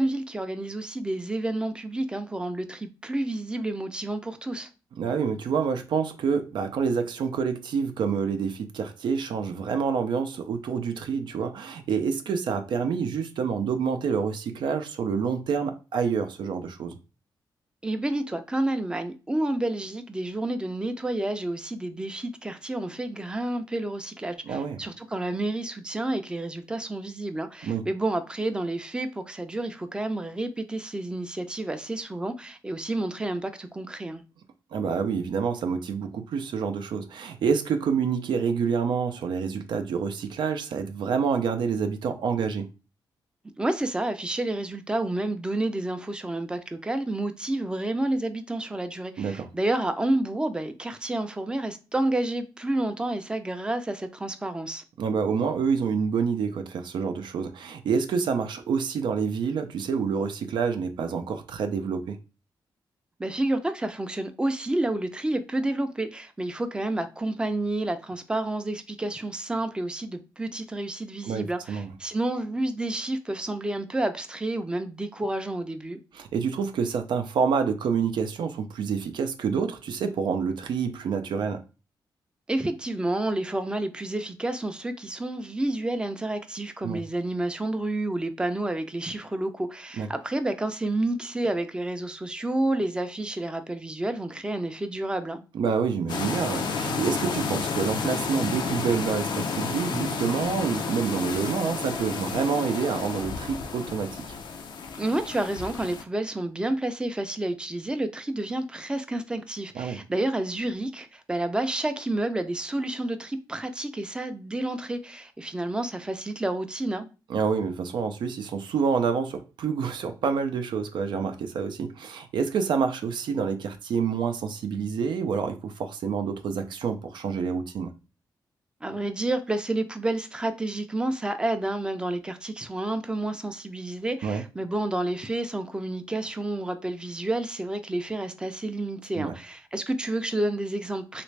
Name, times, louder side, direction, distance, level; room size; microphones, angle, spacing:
voice 1, 0.0-4.7 17.8-34.2 43.6-54.8 63.2-76.0 82.5-95.4 105.0-117.1 128.8-141.2, right 1 dB, 10° right, 0.4 m, -30 dB
voice 2, 5.0-17.0 24.4-24.8 27.6-27.8 34.7-42.7 49.2-49.5 55.0-62.2 71.2-71.9 76.1-81.6 86.8-87.0 90.0-90.1 95.5-104.3 109.7-110.0 117.3-127.9 134.2-134.4 139.2-139.3, right 6 dB, 75° right, 0.4 m, -27 dB
sound 1, 96.1-106.0, left 5 dB, 75° left, 0.5 m, -31 dB
3.1 x 2.5 x 3.2 m
cardioid pair, 100°, 8 cm